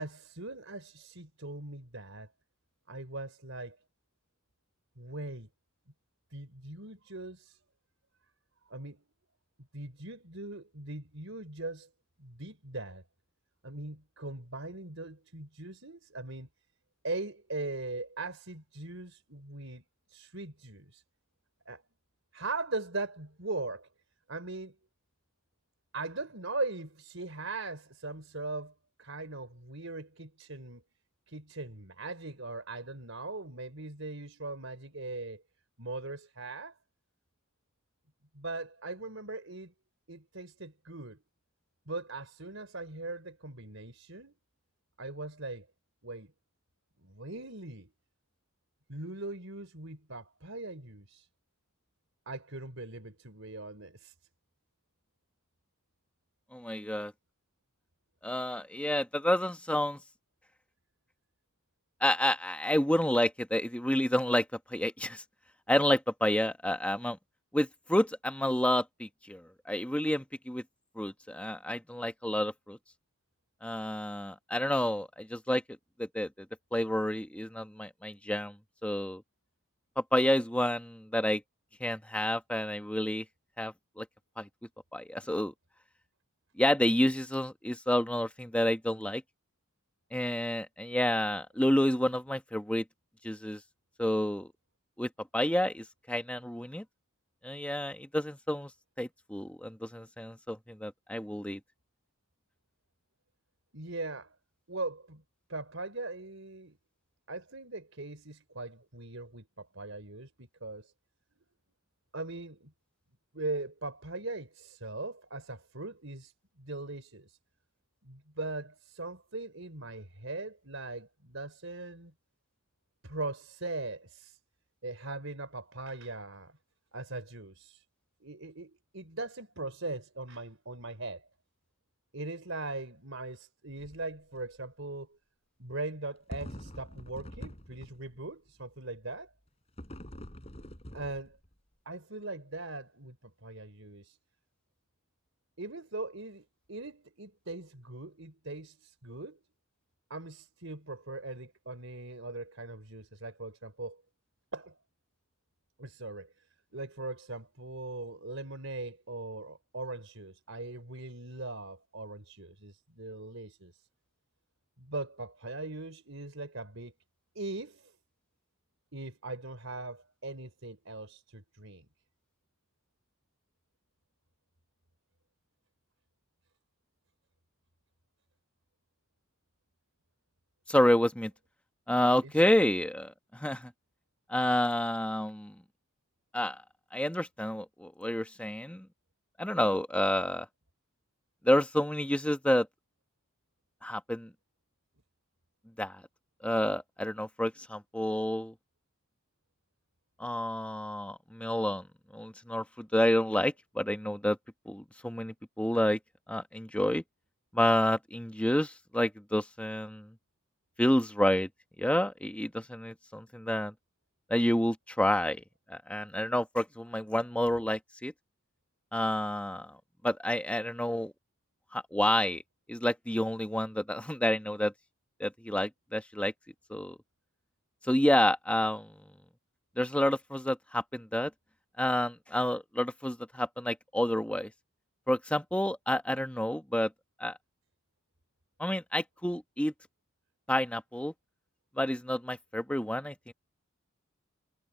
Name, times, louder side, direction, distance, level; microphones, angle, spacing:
voice 1, 0.0-2.3 2.9-3.8 5.0-5.5 6.3-7.6 8.7-9.0 9.7-11.9 12.2-13.0 13.6-16.5 17.0-21.0 21.7-21.8 22.3-23.9 24.3-24.8 25.9-28.7 29.0-30.8 31.3-35.4 35.8-36.8 38.3-39.7 40.1-41.2 41.9-44.3 45.0-45.7 46.0-46.3 47.0-47.9 48.9-51.3 52.3-54.1 103.7-104.3 104.7-105.2 105.5-106.8 107.3-110.9 112.1-112.7 113.3-117.4 118.0-122.1 123.0-124.4 124.8-126.6 126.9-127.8 128.2-131.3 132.1-135.2 135.6-139.3 140.9-141.4 141.9-144.2 145.6-149.4 150.1-154.0 154.5-154.8 155.8-156.3 156.7-163.9 164.8-166.9 167.3-167.9 168.9-171.9 182.2-182.3, right 2 dB, 80° right, 4.0 m, -40 dB
voice 2, 56.5-57.1 58.2-60.0 62.0-65.2 65.7-67.2 67.5-70.6 70.9-72.8 73.6-75.6 76.0-76.3 76.7-78.6 78.8-79.2 80.1-81.4 81.8-83.2 83.6-84.0 84.4-84.5 84.9-85.5 86.6-89.2 90.1-92.8 93.2-93.6 94.0-94.5 95.0-96.8 97.4-98.7 99.0-101.6 180.7-181.3 181.9-183.7 184.3-185.6 186.3-186.6 186.9-188.9 189.4-190.5 191.4-192.7 193.8-194.3 195.8-196.0 196.4-198.5 200.2-201.9 202.1-204.4 204.6-206.0 206.3-207.0 207.5-210.1 210.8-211.5 211.8-213.7 214.3-218.1 218.9-219.8 220.0-221.1 221.7-222.4 222.7-224.7 225.2-226.3 226.7-227.0 227.9-229.0 229.8-231.3 231.8-234.5 235.1-236.9 237.2-237.3 238.6-239.7 240.5-241.1 241.8-243.3, left 1 dB, 5° left, 1.3 m, -29 dB
Bumping apples Pouring Apples, 133.7-134.0 134.4-134.5 136.3-138.2 139.8-141.5, equal, 30° left, 5.3 m, -45 dB
head